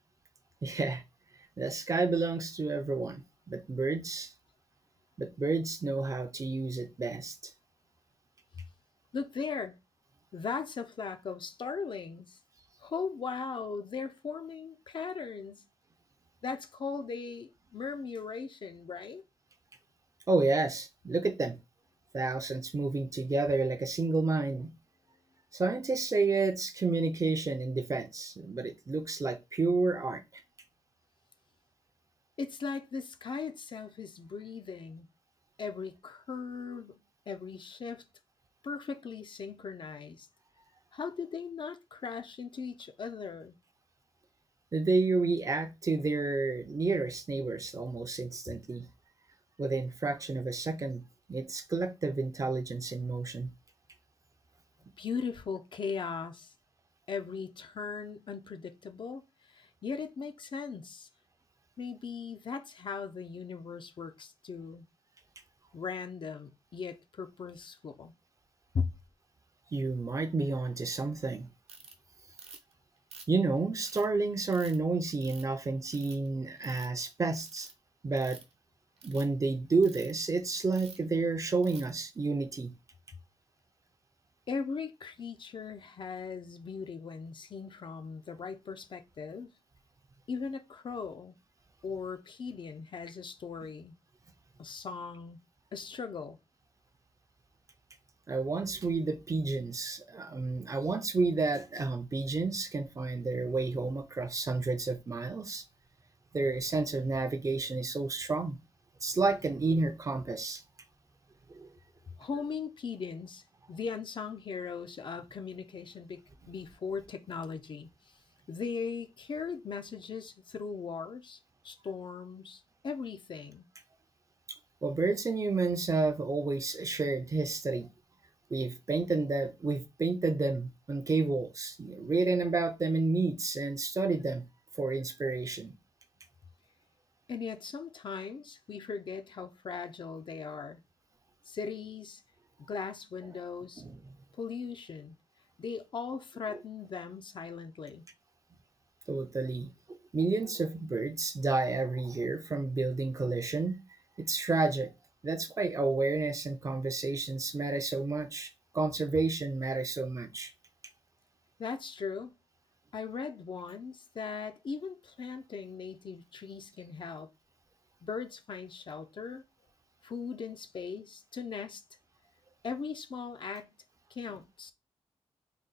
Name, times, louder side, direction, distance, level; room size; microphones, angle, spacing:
voice 1, 0.6-1.0 1.6-4.3 5.2-7.5 20.3-21.6 22.1-24.7 25.5-30.4 44.7-48.9 49.6-51.0 51.3-53.5 69.7-71.5 73.3-77.7 78.0-78.4 79.0-82.7 98.3-105.6 106.3-108.6 109.0-110.6 111.5-111.7 124.8-127.9 128.5-134.4 134.8-135.7 143.8-143.9 149.1-153.8 154.2-154.9 155.2-160.5, right 3 dB, 30° right, 0.5 m, -30 dB
voice 2, 9.1-9.7 10.3-12.4 12.8-15.6 16.4-19.2 32.4-35.1 35.6-38.1 38.6-40.3 40.9-43.6 55.0-56.5 57.1-59.2 59.5-61.1 61.8-64.9 65.7-68.1 68.7-68.9 84.5-89.5 90.3-91.3 91.8-93.9 94.6-95.4 95.7-96.4 112.2-113.4 113.7-116.2 116.5-117.9 118.5-121.4 121.6-123.6 137.3-140.8 141.5-142.2 142.7-143.8 144.4-145.2 145.6-148.1 161.6-162.3 162.9-167.3 168.0-169.4 170.0-171.8 172.6-173.7 174.1-174.7, left 5 dB, 50° left, 0.4 m, -39 dB
Ratchet pawl, 71.7-71.9 72.4-72.7 73.1-74.1 74.5-74.8 75.2-75.5 75.9-76.3 76.6-76.9 77.4-77.7 78.1-78.5 79.0-79.2 79.8-80.1 80.7-81.0 81.6-81.9, right 4 dB, 65° right, 0.9 m, -49 dB
3.8 x 2.2 x 3.9 m
wide cardioid pair, 125°, 11 cm